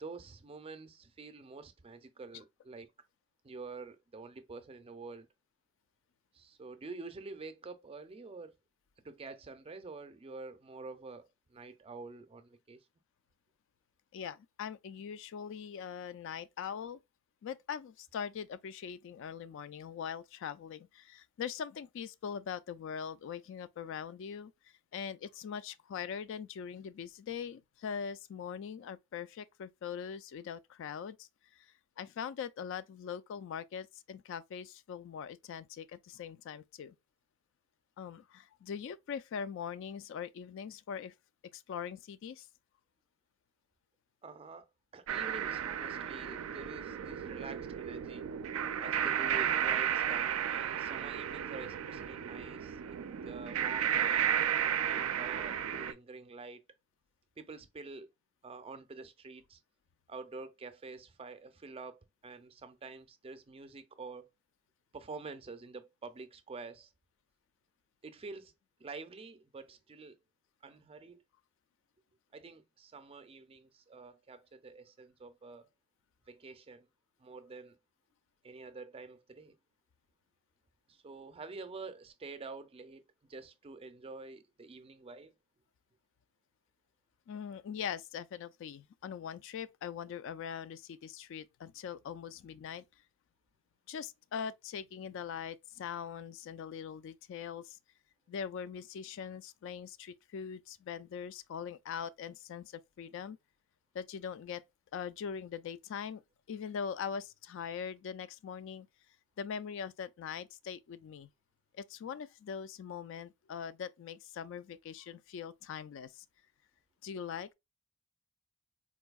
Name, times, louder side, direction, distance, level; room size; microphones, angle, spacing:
voice 1, 0.0-2.9 3.4-5.3 6.3-8.5 9.0-12.8 44.2-44.7 44.9-48.3 48.8-52.8 53.2-54.4 54.8-56.6 57.4-58.1 58.4-59.6 60.1-64.3 64.9-66.9 68.0-68.5 68.8-70.2 70.6-71.2 72.3-75.7 76.3-76.9 77.2-77.8 78.4-79.6 80.9-83.0 83.3-85.3, right 4 dB, 30° right, 0.4 m, -47 dB
voice 2, 14.1-17.0 17.4-24.5 24.9-36.9 38.0-41.1 41.5-42.5 87.3-92.8 93.9-97.8 98.3-103.4 103.9-104.6 104.9-106.2 106.5-108.9 109.4-111.3 111.7-116.2 117.0-117.5, left 7 dB, 65° left, 0.3 m, -42 dB
sound 1, 45.1-55.9, right 9 dB, 85° right, 0.4 m, -33 dB
4.0 x 2.6 x 2.2 m
head